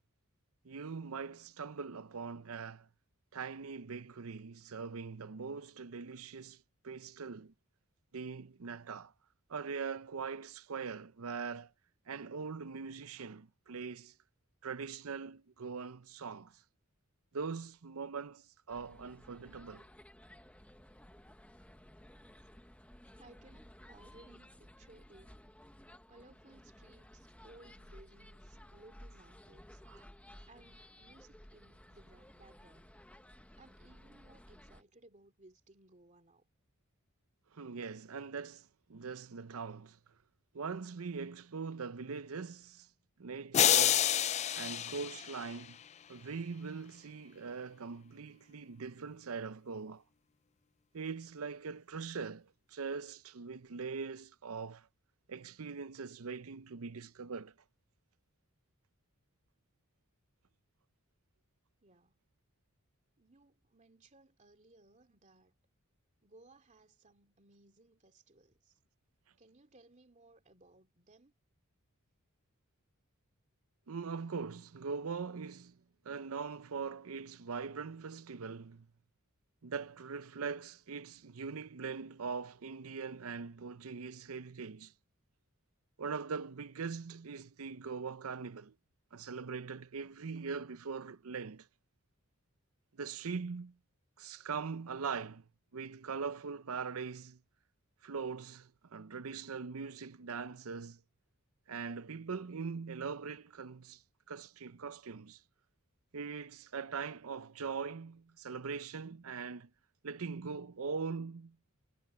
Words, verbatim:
You might stumble upon a tiny bakery serving the most delicious pastel di nata, or a quiet square where an old musician plays traditional Goan songs. Those moments are unforgettable. I can already picture it. Colorful streets, old buildings, local lanterns, and music in the ba- background. I'm even more excited about visiting Goa now. Hmm, yes, and that's just the towns. Once we explore the villages, nature, and coastline, we will see a completely different side of Goa. It's like a treasure chest with layers of experiences waiting to be discovered. Yeah. You mentioned earlier that Goa has some amazing festivals. Can you tell me more about them? Mm, of course, Goa is uh, known for its vibrant festival that reflects its unique blend of Indian and Portuguese heritage. One of the biggest is the Goa Carnival, uh, celebrated every year before Lent. The streets come alive with colorful paradise floats, uh, traditional music, dances, and people in elaborate cons- costu- costumes. It's a time of joy, celebration, and letting go all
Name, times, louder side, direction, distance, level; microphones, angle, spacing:
voice 1, 0.6-2.9 3.3-7.5 8.1-9.1 9.5-11.7 12.1-14.1 14.6-16.6 17.3-19.8 29.9-30.0 37.5-40.0 40.5-42.9 43.2-44.1 44.6-45.8 46.1-50.0 50.9-54.9 55.3-57.5 73.9-75.8 76.0-78.9 79.6-84.9 86.0-88.7 89.1-91.7 92.9-93.8 94.2-95.5 95.7-97.4 98.0-101.0 101.7-104.0 104.3-105.4 106.1-109.7 110.0-111.6, right 5 dB, 80° right, 0.7 m, -42 dB
sound 1, 18.7-34.8, equal, 5° left, 1.2 m, -56 dB
voice 2, 23.2-25.4 26.1-29.8 30.5-32.9 33.6-36.4 61.8-62.2 63.2-65.6 66.2-68.8 69.4-71.3, right 2 dB, 35° right, 2.6 m, -61 dB
sound 2, 43.5-45.9, left 11 dB, 30° left, 0.3 m, -29 dB
head